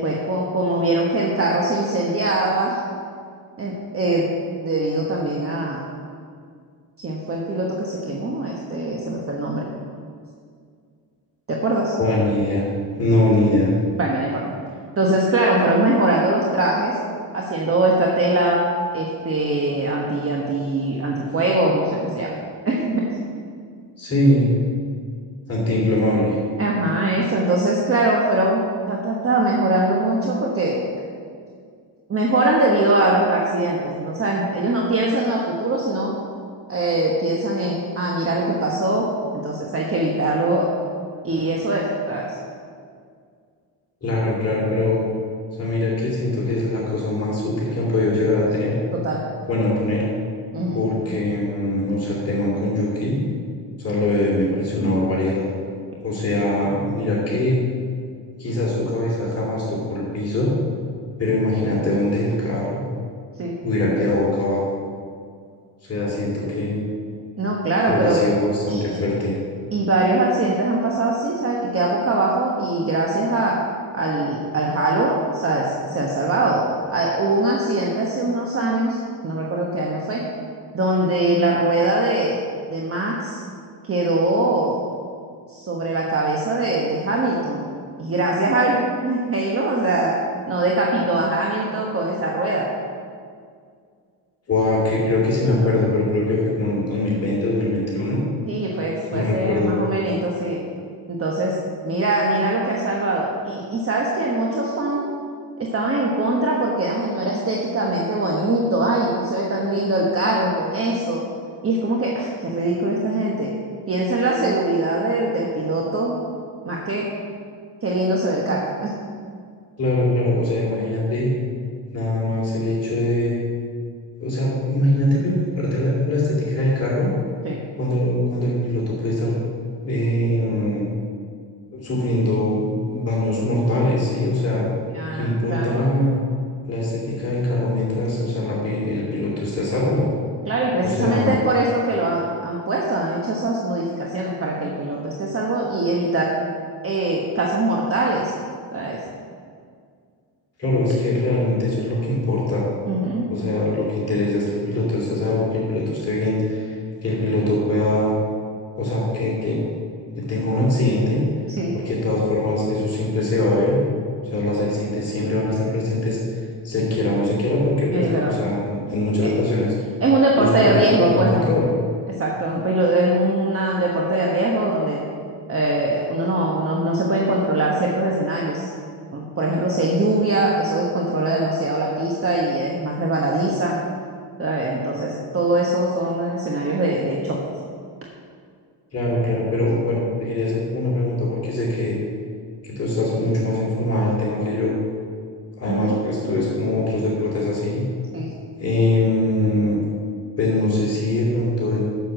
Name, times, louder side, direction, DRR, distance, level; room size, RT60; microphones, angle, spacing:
voice 1, 0.0-2.8 3.6-4.3 4.6-5.8 7.0-9.7 11.5-12.0 13.9-14.4 15.0-17.0 17.3-18.6 18.9-22.3 22.6-23.1 26.6-31.0 32.1-36.1 36.7-39.1 39.4-40.7 41.2-42.4 48.9-49.2 50.5-50.8 63.4-63.5 67.4-68.2 68.7-69.0 69.7-73.6 73.9-76.6 76.9-80.2 80.7-82.4 82.7-83.4 83.8-84.7 85.5-87.7 88.0-90.2 90.5-92.7 98.5-100.6 101.1-105.1 105.6-111.2 111.6-113.5 113.9-116.1 116.6-117.1 117.8-119.0 127.4-127.6 134.9-135.9 140.5-146.4 146.8-148.3 148.7-149.0 152.9-153.3 161.6-161.8 167.9-168.3 169.2-169.3 170.0-171.5 172.1-175.0 175.5-178.7 179.1-183.8 184.4-187.4 195.7-196.0 198.1-198.3, right 2 dB, 30° right, -2 dB, 1.3 m, -22 dB
voice 2, 12.0-12.6 13.0-13.7 24.0-24.5 25.5-26.4 44.0-45.0 45.6-48.8 49.5-50.1 50.7-53.2 53.8-55.4 56.0-57.6 58.4-60.5 61.2-62.8 63.6-64.6 65.8-66.9 67.9-69.4 94.5-98.2 99.1-99.7 119.8-121.3 121.9-123.4 124.2-127.1 127.8-129.3 129.8-130.9 131.7-134.6 135.1-136.2 136.7-140.1 140.8-141.4 150.6-152.6 153.3-158.1 158.8-159.6 160.2-161.2 161.7-163.8 164.2-169.7 170.4-170.7 171.0-171.7 188.9-191.9 192.6-194.8 195.6-197.9 198.6-199.8 200.4-201.8, left 1 dB, 35° left, -4 dB, 2.9 m, -22 dB
7.7 x 7.1 x 7.7 m, 2.1 s
cardioid pair, 115°, 42 cm